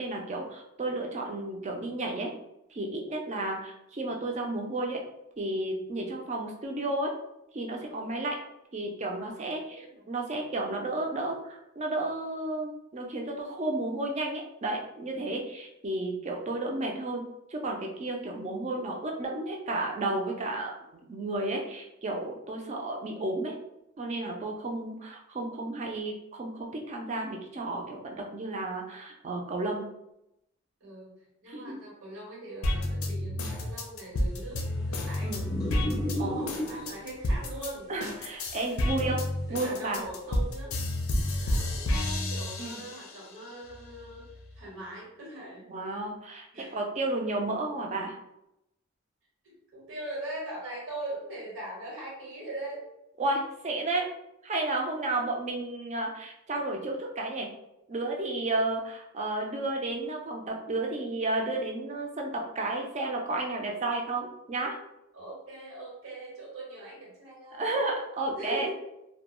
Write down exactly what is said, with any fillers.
nên là, kiểu, tôi lựa chọn, kiểu, đi nhảy ấy, thì ít nhất là khi mà tôi ra mồ hôi ấy, thì nhảy trong phòng studio ấy, thì nó sẽ có máy lạnh, thì, kiểu, nó sẽ nó sẽ, kiểu, nó đỡ đỡ nó đỡ nó khiến cho tôi khô mồ hôi nhanh ấy. Đấy, như thế thì, kiểu, tôi đỡ mệt hơn, chứ còn cái kia, kiểu, mồ hôi nó ướt đẫm hết cả đầu với cả người ấy, kiểu, tôi sợ bị ốm ấy, cho nên là tôi không không không hay không không thích tham gia mấy cái trò, kiểu, vận động như là, ờ, cầu lông. Ừ, nếu mà tập cầu lông ấy thì bạn phải chuẩn bị những cái lông này, rồi nước lạnh, Ồ. rồi bạn là cách khác luôn. Ê, vui không? Với Vui cả không da bạn? bổ không nữa. Đấy, kiểu, nó Ừm. hoạt động nó thoải mái cơ thể. Wow! Thế có tiêu được nhiều mỡ không hả bà? Cũng tiêu được đấy, dạo này tôi cũng thể giảm được hai ký rồi đấy. Uầy, xịn đấy! Hay là hôm nào bọn mình, ờ, trao đổi chiêu thức cái nhỉ? Đứa thì, ờ, ờ, đưa đến, ơ, phòng tập, đứa thì, ờ, đưa đến, ơ, sân tập cái xem là có anh nào đẹp trai không, nhá. Ô kê, ô kê, chỗ tôi nhiều anh đẹp trai lắm. Ô kê.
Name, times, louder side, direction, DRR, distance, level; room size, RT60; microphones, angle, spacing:
voice 1, 0.0-2.3 2.7-5.0 5.4-7.1 7.5-8.4 8.7-17.2 17.5-23.5 24.0-29.8 31.5-31.8 35.2-35.4 36.2-36.4 37.9-39.2 39.5-40.0 42.6-42.8 45.7-48.2 53.2-54.1 54.4-57.5 57.9-64.8 67.5-68.7, right 2 dB, 35° right, 1 dB, 0.4 m, -32 dB
voice 2, 7.8-8.1 9.3-10.0 15.1-15.3 30.8-31.1 31.4-35.4 36.2-38.0 38.6-38.9 39.5-40.7 41.4-45.7 46.5-46.8 49.4-52.9 54.9-55.3 65.1-67.8 68.3-68.7, right 1 dB, 90° right, -5 dB, 1.1 m, -41 dB
sound 1, 32.6-37.7 38.0-43.2 43.7-44.6, left 1 dB, 90° left, 0.5 m, -30 dB
sound 2, 35.4-36.9 39.1-39.2, equal, 20° left, 0.6 m, -33 dB
2.3 x 2.2 x 2.9 m, 0.85 s
head